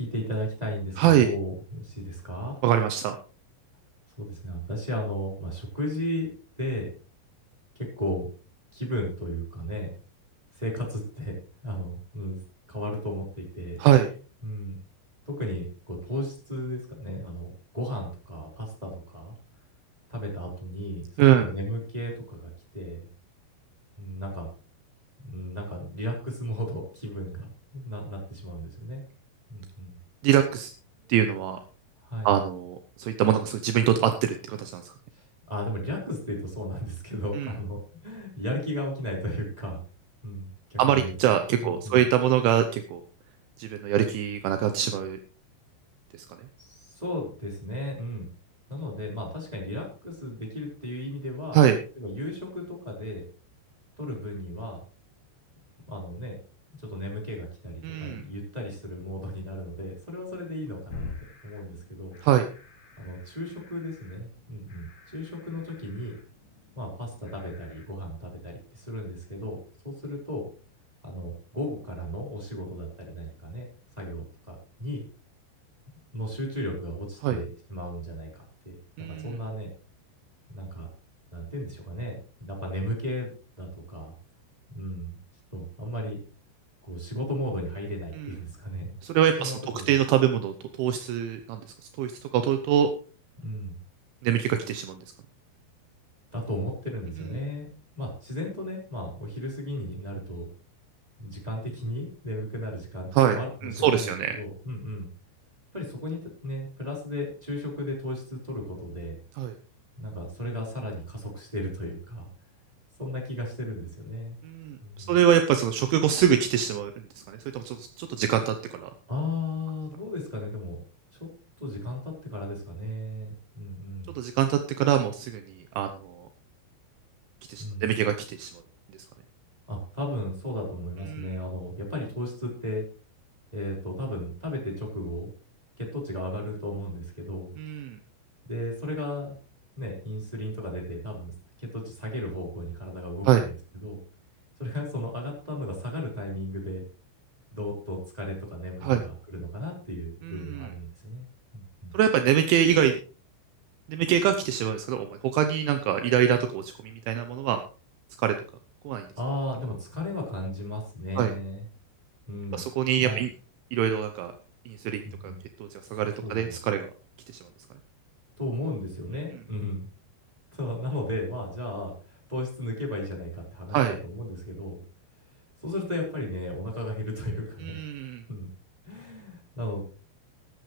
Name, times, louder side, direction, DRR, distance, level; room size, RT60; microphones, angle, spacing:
voice 1, 0.0-2.6 4.2-6.3 6.6-6.9 7.7-8.3 8.7-9.9 10.5-11.3 11.6-12.4 12.7-13.8 14.4-14.8 15.3-19.3 20.1-23.1 24.0-24.5 25.2-29.0 29.5-30.0 31.0-31.1 32.0-32.4 35.1-39.8 40.2-41.1 41.6-42.0 46.6-48.3 48.7-51.6 52.0-53.2 54.0-54.8 55.9-56.3 56.8-61.0 61.4-62.2 63.0-66.2 66.7-69.6 69.8-70.5 71.0-73.6 74.0-75.1 76.1-78.8 79.2-79.7 80.5-80.9 81.3-83.3 83.6-84.1 84.7-85.2 85.5-86.2 86.8-89.0 89.4-89.9 93.4-93.8 96.3-97.7 97.9-100.5 101.2-105.1 105.7-109.2 110.0-112.3 113.0-114.4 114.8-115.2 119.1-120.9 121.2-121.3 121.6-124.2 127.6-127.9 129.7-132.8 133.5-135.3 135.8-137.5 138.5-139.4 139.8-141.3 141.6-144.0 144.6-146.8 147.5-151.3 151.5-151.9 159.2-161.7 162.3-162.6 163.0-163.2 165.0-165.4 165.8-165.9 166.2-166.6 168.4-169.9 170.5-174.8 175.6-177.8 178.3-178.5 178.9-179.8, left 1 dB, 10° right, -2 dB, 3.9 m, -34 dB
voice 2, 1.0-1.3 2.6-3.2 13.8-14.1 21.2-21.4 30.2-30.7 31.1-31.6 32.2-34.9 37.4-37.5 40.8-43.0 43.6-45.2 51.5-51.8 57.8-58.2 62.2-62.5 77.2-77.4 79.0-79.3 89.0-89.6 89.9-90.5 90.8-91.6 92.0-92.9 94.2-95.0 103.1-104.4 109.4-109.5 114.4-116.9 117.3-118.9 124.2-125.4 125.8-126.3 127.5-128.5 131.1-131.3 137.6-138.0 143.3-143.4 148.8-149.0 150.2-150.7 151.9-153.0 153.9-157.6 158.2-158.3 158.9-159.1 161.2-161.3 162.5-163.3 163.7-164.3 164.7-165.3 165.7-166.9 173.7-173.9 177.6-178.2, right 10 dB, 80° right, 8 dB, 3.1 m, -24 dB
sound 1, 60.9-67.9, left 3 dB, 45° left, 2.9 m, -46 dB
15.0 x 12.5 x 3.2 m, 0.37 s
omnidirectional pair, 5.7 m